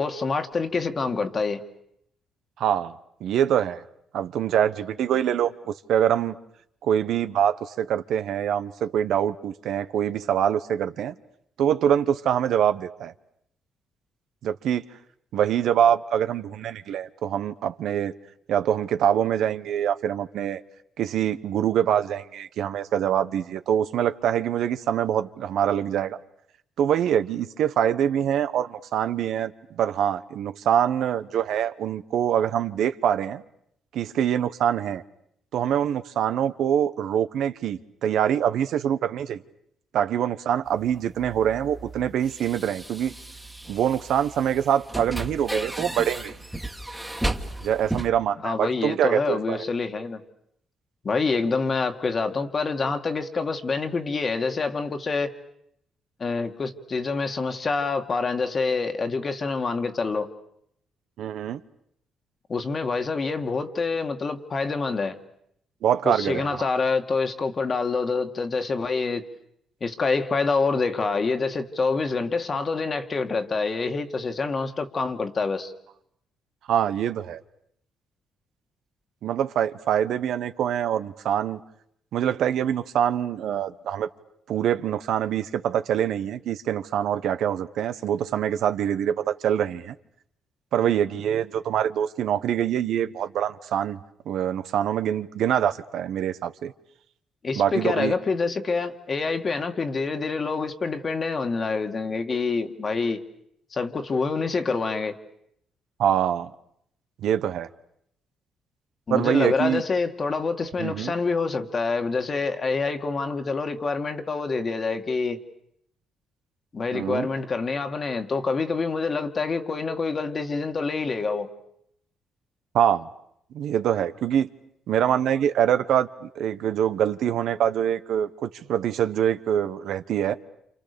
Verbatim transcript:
और स्मार्ट तरीके से काम करता है ये। हाँ ये तो है। अब तुम चैट जीपीटी को ही ले लो, उस पे अगर हम कोई भी बात उससे करते हैं या हम उससे कोई डाउट पूछते हैं, कोई भी सवाल उससे करते हैं, तो वो तुरंत उसका हमें जवाब देता है। जबकि वही जवाब अगर हम ढूंढने निकले तो हम अपने, या तो हम किताबों में जाएंगे या फिर हम अपने किसी गुरु के पास जाएंगे कि हमें इसका जवाब दीजिए, तो उसमें लगता है कि मुझे कि समय बहुत हमारा लग जाएगा। तो वही है कि इसके फायदे भी हैं और नुकसान भी हैं। पर हाँ, नुकसान जो है उनको अगर हम देख पा रहे हैं कि इसके ये नुकसान हैं, तो हमें उन नुकसानों को रोकने की तैयारी अभी से शुरू करनी चाहिए, ताकि वो नुकसान अभी जितने हो रहे हैं वो उतने पे ही सीमित रहें। क्योंकि वो नुकसान समय के साथ अगर नहीं रोकेंगे तो वो बढ़ेंगे, ऐसा मेरा मानना है। भाई तुम क्या कहते हो? ऑब्वियसली है ना भाई, एकदम मैं आपके साथ हूँ। पर जहां तक इसका बस बेनिफिट ये है, जैसे अपन कुछ अ, कुछ चीजों में समस्या पा रहे हैं, जैसे एजुकेशन में मान के चल लो, हम्म उसमें भाई साहब ये बहुत अ, मतलब फायदेमंद है। बहुत कुछ कारगर है। सीखना चाह रहे हो तो इसको ऊपर डाल दो, तो, तो जैसे भाई इसका एक फायदा और देखा, ये जैसे चौबीस घंटे सातों दिन एक्टिवेट रहता है, यही तो सिस्टम नॉन स्टॉप काम करता है बस। हाँ ये तो है। मतलब फाय, फायदे भी अनेकों हैं और नुकसान, मुझे लगता है कि अभी नुकसान अ, हमें पूरे नुकसान अभी इसके पता चले नहीं है कि इसके नुकसान और क्या क्या हो सकते हैं। वो तो समय के साथ धीरे धीरे पता चल रहे हैं। पर वही है कि ये जो तुम्हारे दोस्त की नौकरी गई है, ये एक बहुत बड़ा नुकसान अ, नुकसानों में गिन, गिना जा सकता है मेरे हिसाब से। इस पे बाकी क्या तो अभी रहेगा फिर, जैसे क्या एआई पे है ना, फिर धीरे धीरे लोग इस पे डिपेंडेंट होने लग जाएंगे कि भाई सब कुछ वो उन्हीं से करवाएंगे। हाँ ये तो है। पर मुझे वही है लग रहा कि है जैसे थोड़ा बहुत इसमें हम्म हम्म, नुकसान भी हो सकता है। जैसे एआई को मान के चलो रिक्वायरमेंट का वो दे दिया जाए कि भाई हम्म, रिक्वायरमेंट करनी है आपने, तो कभी कभी मुझे लगता है कि कोई ना कोई गलत डिसीजन तो ले ही लेगा वो। हाँ ये तो है। क्योंकि मेरा मानना है कि एरर का एक जो गलती होने का जो एक कुछ प्रतिशत जो एक रहती है,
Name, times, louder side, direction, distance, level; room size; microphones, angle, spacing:
voice 1, 0.0-1.6 48.4-50.2 51.0-55.3 56.2-60.3 62.5-65.2 66.0-69.2 69.8-75.7 97.4-103.2 103.7-105.2 109.1-115.4 116.7-121.5, left 4 dB, 40° left, 2.1 m, -26 dB
voice 2, 2.6-2.9 3.2-3.8 4.1-5.5 5.9-6.3 6.8-11.1 11.6-13.1 14.4-14.8 15.3-18.1 18.5-20.6 21.0-26.2 26.8-33.4 33.9-35.0 35.5-39.4 39.9-43.1 43.7-46.3 47.6-49.6 61.2-61.6 65.8-66.7 76.7-77.4 79.2-81.6 82.1-84.1 84.5-89.9 90.7-94.0 94.3-96.7 97.6-98.1 106.0-106.5 107.2-107.7 109.1-109.8 110.8-111.1 116.9-117.3 122.7-123.1 123.5-124.5 124.9-130.3, right 9 dB, 75° right, 1.0 m, -24 dB
sound 1, 40.7-48.1, right 1 dB, 5° right, 1.8 m, -34 dB
29.0 x 27.5 x 6.9 m
cardioid pair, 90°, 0 cm